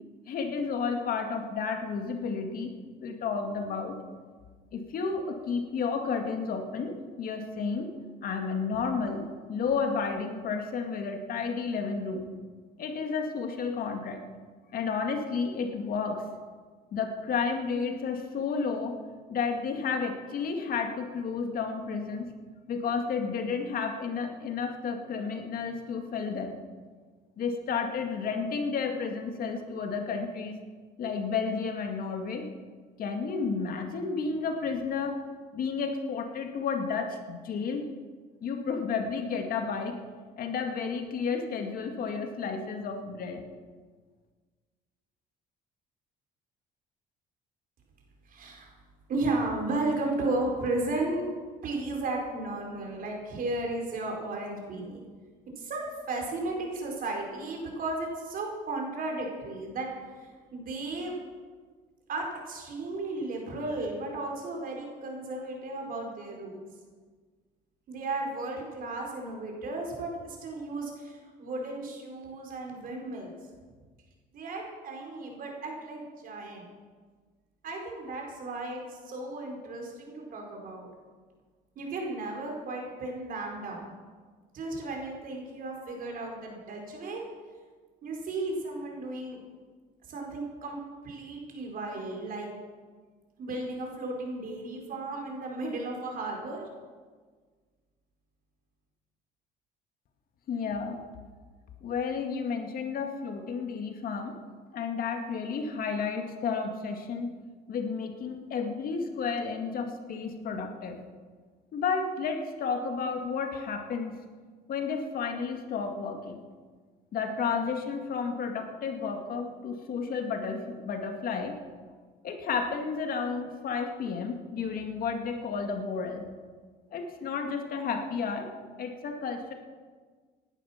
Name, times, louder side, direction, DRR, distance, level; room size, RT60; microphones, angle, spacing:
voice 1, 0.3-2.7 3.0-4.0 4.7-7.9 8.2-12.3 12.8-14.2 14.7-16.2 16.9-19.0 19.3-22.3 22.7-26.6 27.4-30.6 31.0-32.5 33.0-35.2 35.5-37.9 38.4-40.0 40.4-43.4 100.5-101.0 101.8-104.4 104.7-107.3 107.7-111.0 111.7-114.2 114.7-116.4 117.1-121.6 122.2-126.2 126.9-128.5 128.8-129.5, left 5 dB, 60° left, 4 dB, 2.2 m, -32 dB
voice 2, 48.2-48.7 49.1-51.3 51.6-55.0 55.6-59.9 60.2-61.2 62.1-66.7 67.9-73.3 74.3-76.7 77.6-80.9 81.7-83.9 84.5-87.2 88.0-89.4 90.1-90.8 91.0-92.5 93.4-96.6, right 2 dB, 55° right, 1 dB, 4.7 m, -34 dB
18.0 x 11.5 x 5.9 m, 1.5 s
cardioid pair, 110°, 17 cm